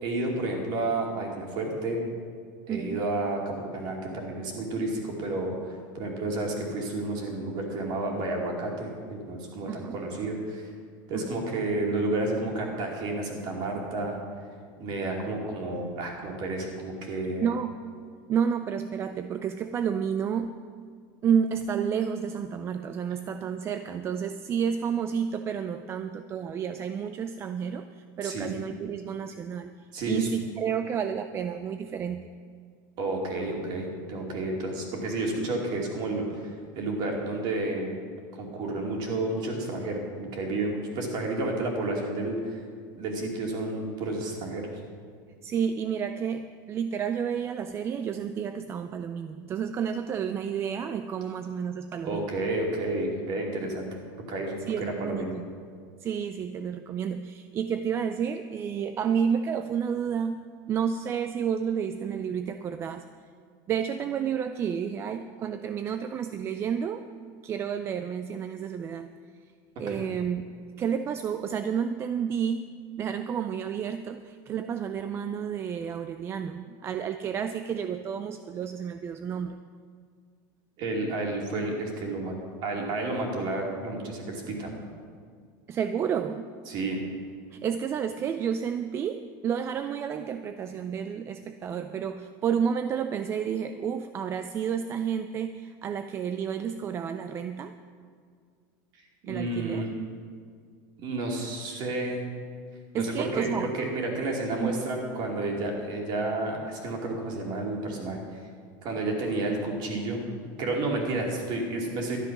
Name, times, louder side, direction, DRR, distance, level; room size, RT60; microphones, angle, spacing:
voice 1, 0.0-2.0 2.7-10.7 11.1-14.2 14.8-17.5 28.2-28.5 29.9-30.3 33.0-38.0 38.3-42.6 42.9-44.7 52.0-53.9 54.3-55.3 69.9-70.0 80.8-82.3 82.6-84.7 86.7-87.0 99.2-99.9 101.0-102.2 102.9-108.2 108.8-110.2 110.6-112.2, right 2 dB, 40° right, 0 dB, 2.8 m, -31 dB
voice 2, 2.7-3.0 9.7-10.0 11.1-11.4 17.4-17.8 18.3-20.5 21.2-29.7 30.1-32.3 45.4-52.3 54.7-55.5 56.0-60.4 60.7-63.1 63.7-67.1 67.4-69.1 69.8-70.5 70.8-72.6 73.0-79.6 85.7-86.5 87.5-97.7 99.3-99.9 102.9-103.7 104.6-104.8, right 7 dB, 25° right, 9 dB, 0.4 m, -30 dB
12.5 x 10.5 x 6.0 m, 2.1 s
supercardioid pair, 160°, 11 cm